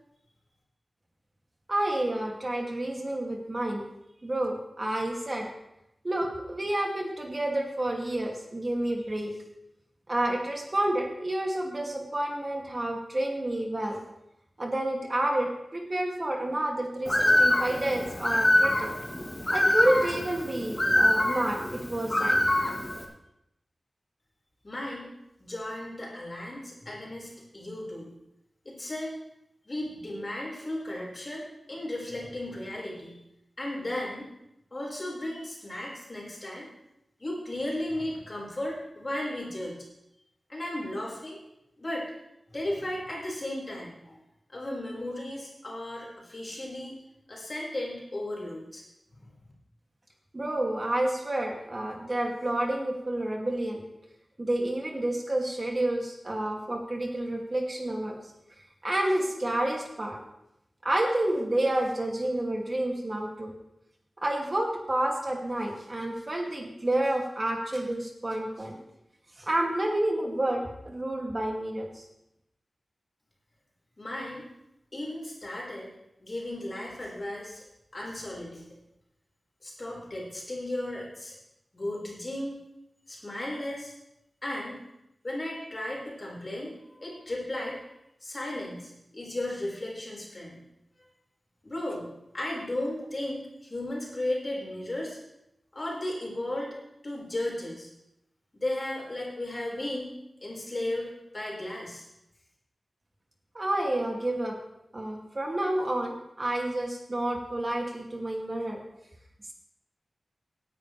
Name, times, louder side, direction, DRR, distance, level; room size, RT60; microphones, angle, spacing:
voice 1, 1.7-3.8 4.2-5.5 6.0-9.3 10.1-14.0 14.6-18.9 19.5-22.4 50.3-53.8 54.4-58.2 58.8-60.2 60.8-63.5 64.2-68.7 69.4-72.0 103.5-104.6 104.9-108.8, right 1 dB, 35° right, 1 dB, 2.5 m, -29 dB
Bird, 17.1-23.0, left 1 dB, 20° left, 1.8 m, -25 dB
voice 2, 24.6-25.1 25.4-28.1 28.6-29.1 29.6-33.2 33.6-34.3 34.7-36.7 37.2-39.8 40.5-41.4 41.8-42.0 42.5-44.2 44.5-47.0 47.3-48.8 49.1-49.3 74.0-74.4 74.9-75.9 76.2-77.6 77.9-78.6 79.6-81.3 81.7-82.6 83.1-83.9 84.4-84.8 85.2-87.8 88.2-90.6 91.0-91.1 91.6-95.2 95.7-96.8 97.0-97.9 98.5-100.1 100.4-102.1, left 1 dB, 35° left, -4 dB, 5.2 m, -35 dB
17.5 x 10.5 x 3.4 m, 0.85 s
wide cardioid pair, 85°, 0 cm